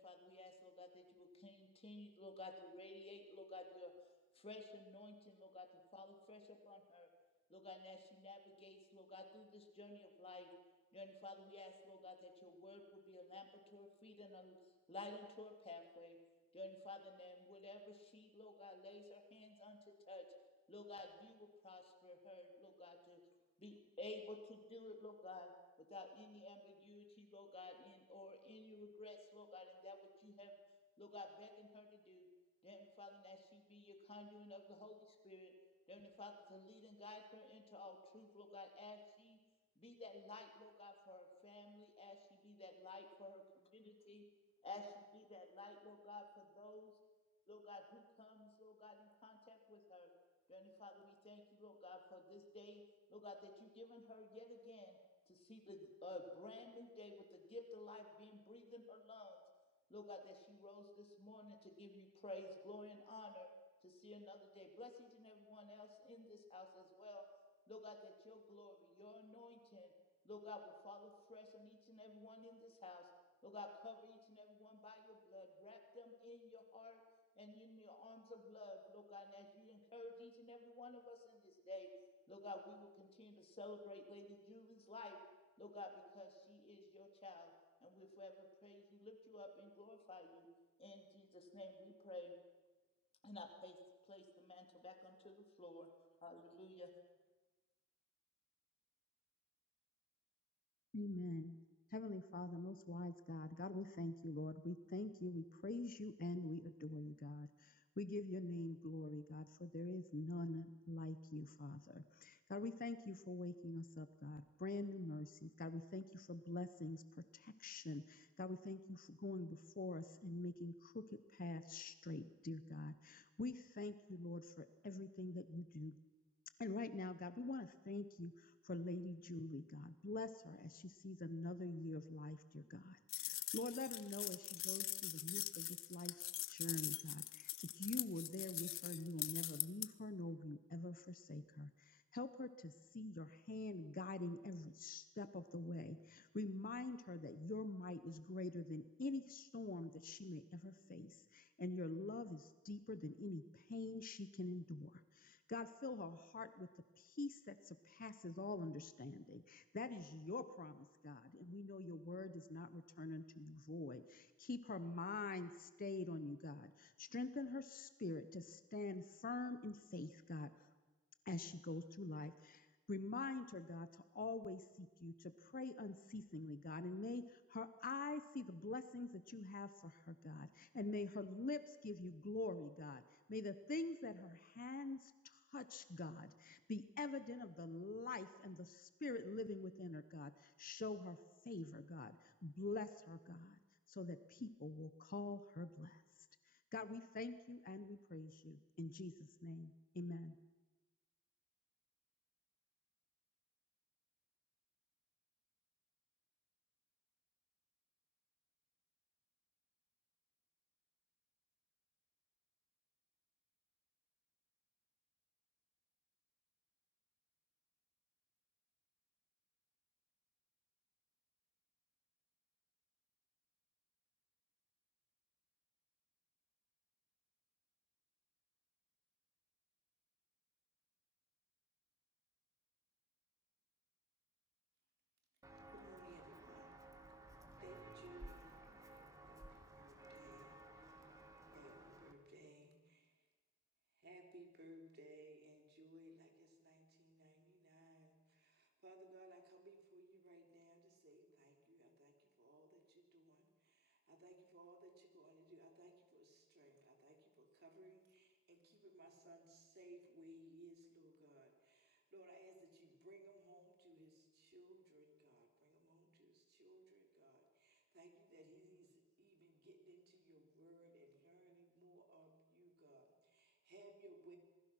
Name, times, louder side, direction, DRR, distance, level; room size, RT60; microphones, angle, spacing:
voice 1, 0.0-3.9 4.3-5.7 5.9-7.1 7.5-10.5 10.9-14.6 14.9-16.2 16.5-19.8 20.1-20.3 20.7-23.2 23.6-25.5 25.8-30.5 31.0-32.3 32.6-35.5 35.9-39.4 39.8-44.2 44.6-46.9 47.5-50.1 50.5-52.8 53.1-55.0 55.3-59.4 59.9-63.5 63.8-67.2 67.7-69.9 70.2-73.1 73.4-77.0 77.4-81.9 82.3-85.2 85.6-87.5 87.8-90.5 90.8-92.3 93.2-93.8 94.0-95.9 96.2-96.9, left 2 dB, 30° left, 4 dB, 3.1 m, -55 dB
voice 2, 100.9-101.6 101.9-126.0 126.6-156.7 157.0-170.5 171.3-183.0 183.3-191.2 191.4-193.6 193.9-196.0 196.7-200.4, left 2 dB, 45° left, 12 dB, 0.8 m, -46 dB
sound 1, 133.1-139.9, left 18 dB, 85° left, 0.7 m, -43 dB
Walk footsteps, 235.4-242.1, right 1 dB, 15° right, 1.9 m, -58 dB
voice 3, 235.7-236.7 237.6-243.3 243.9-274.4, right 1 dB, 55° right, 4 dB, 3.5 m, -63 dB
27.0 x 20.0 x 6.2 m, 1.1 s
head